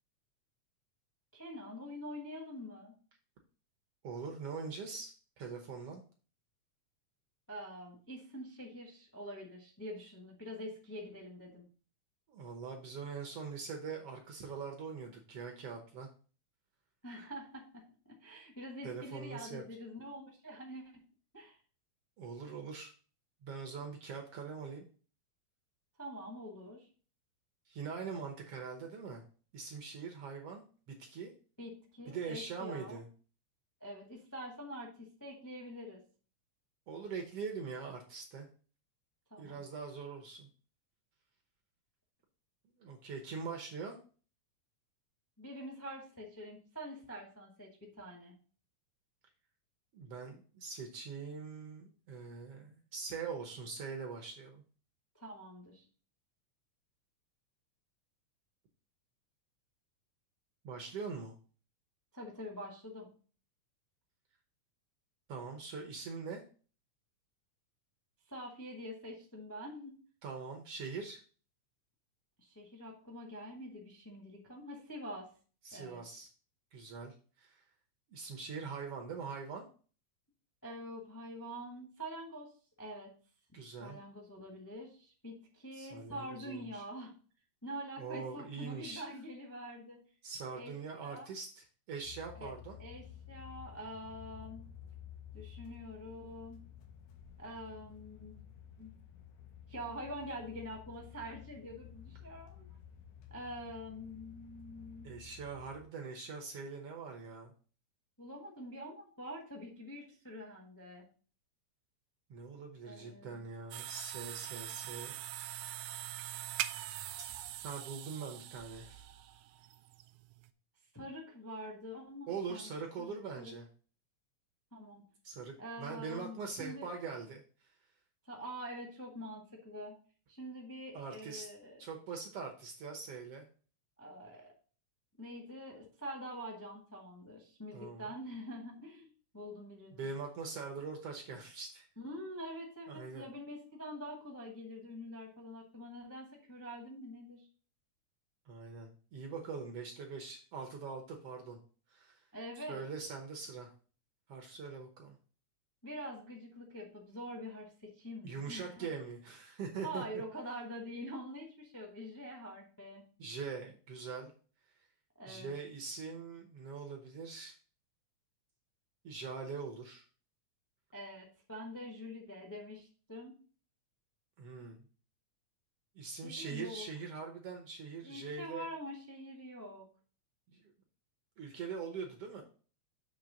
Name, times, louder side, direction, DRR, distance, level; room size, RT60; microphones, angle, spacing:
voice 1, 1.3-2.9 7.5-11.6 17.0-21.0 21.3-21.6 26.0-26.9 31.6-33.0 33.8-36.0 39.3-39.6 45.4-47.7 48.0-48.3 55.1-55.8 62.1-63.1 68.3-70.0 72.4-75.3 75.7-76.0 80.6-82.5 82.8-83.1 83.8-87.1 87.6-90.0 90.5-90.7 91.0-91.3 92.3-92.5 92.8-94.6 95.3-96.6 97.4-98.3 98.8-98.9 99.7-102.7 103.3-105.1 108.2-111.0 112.8-113.5 120.9-122.7 123.0-123.5 124.7-125.0 125.6-126.9 128.3-129.9 130.3-131.8 134.0-134.5 135.2-139.1 139.3-140.1 142.0-147.5 152.3-152.8 155.8-158.9 159.8-163.0 165.1-165.5 170.9-173.4 176.2-176.9 178.0-179.9, equal, 10° left, 0 dB, 0.8 m, -45 dB
voice 2, 4.0-6.0 12.3-16.1 18.8-19.6 22.2-22.9 23.4-24.8 27.7-29.2 29.5-31.3 32.1-33.1 36.9-38.5 39.4-40.5 42.8-44.0 49.9-54.6 60.6-61.3 65.3-66.4 70.2-71.2 75.6-76.3 76.7-77.7 78.1-79.6 83.5-84.0 85.7-86.8 88.0-89.0 90.2-92.8 105.0-107.5 112.3-115.1 117.6-119.1 122.3-123.7 125.2-127.7 130.9-131.5 131.8-133.5 137.7-138.0 140.0-141.8 142.9-143.2 148.5-151.6 151.9-152.2 152.6-153.7 154.3-155.2 158.2-160.0 163.2-164.3 165.2-167.5 169.0-170.0 174.4-174.8 175.9-178.7 180.5-180.7 181.4-182.4, right 5 dB, 65° right, 2 dB, 1.6 m, -43 dB
sound 1, 92.0-105.8, left 9 dB, 80° left, 2.3 m, -53 dB
sound 2, 113.7-120.5, right 13 dB, 80° right, 1.8 m, -43 dB
7.6 x 3.2 x 6.3 m, 0.40 s
omnidirectional pair, 3.4 m